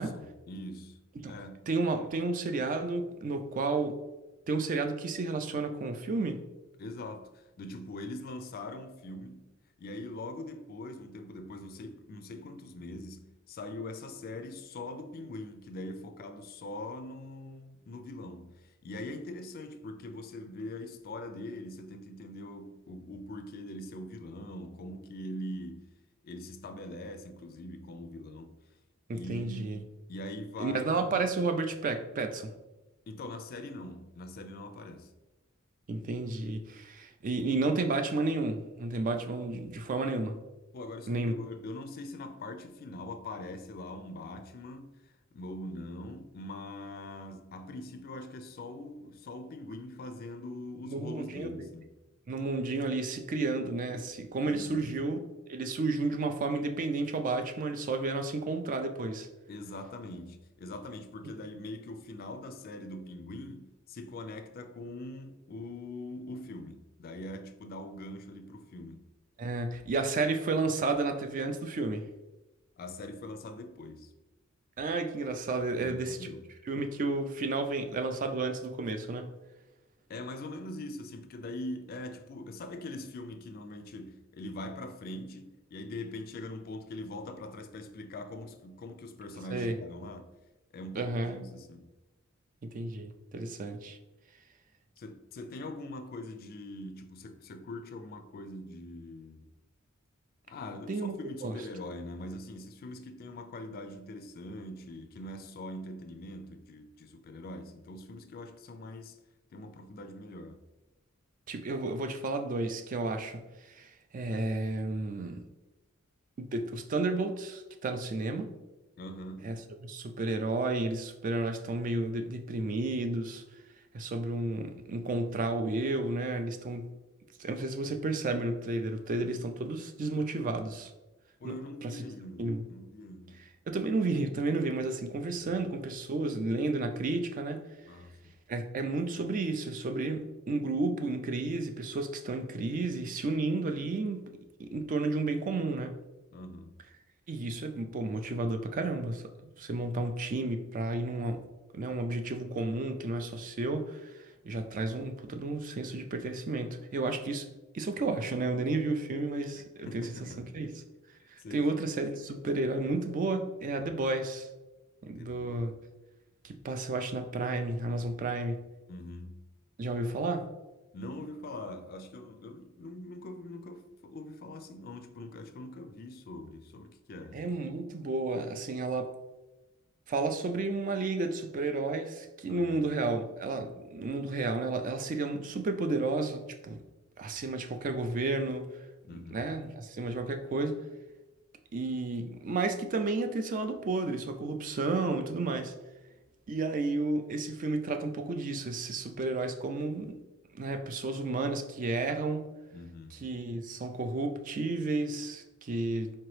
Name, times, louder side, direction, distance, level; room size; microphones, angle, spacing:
voice 1, 0.0-1.0 1.3-1.7 6.8-9.5 9.8-25.9 26.2-28.6 29.1-30.8 33.1-35.1 40.7-44.9 45.3-51.9 54.5-54.9 59.5-69.1 72.8-74.1 75.8-76.5 80.1-90.4 90.7-91.9 95.0-99.5 100.5-109.2 109.5-110.6 119.0-119.6 131.4-133.4 137.9-138.3 146.3-146.8 159.5-160.6 161.4-162.0 163.8-164.0 165.1-165.7 168.9-169.5 170.9-177.5 182.5-182.6 189.1-189.4 202.7-203.2, left 1 dB, 45° left, 0.4 m, -43 dB
voice 2, 1.7-4.0 4.5-6.4 29.1-29.8 30.6-32.5 35.9-40.4 41.1-41.3 50.9-51.7 52.3-55.2 55.5-59.3 69.4-72.1 74.8-76.3 76.7-79.3 89.5-89.8 91.0-91.4 92.6-94.0 100.9-101.2 101.4-101.6 111.5-115.4 116.4-118.5 119.4-119.6 119.8-123.4 123.9-126.9 127.4-130.9 131.4-131.5 131.8-132.0 132.4-132.6 133.7-137.6 138.5-144.3 144.6-145.9 147.3-149.2 149.6-151.4 151.7-154.2 154.4-157.5 157.7-160.8 161.3-164.5 165.0-165.7 166.4-168.6 169.8-170.4 177.3-179.1 180.1-186.8 187.2-188.7 189.3-190.8 191.7-195.7 196.5-200.2 200.5-202.5 203.1-206.1, right 3 dB, 40° right, 0.4 m, -32 dB
4.4 x 2.9 x 3.2 m
head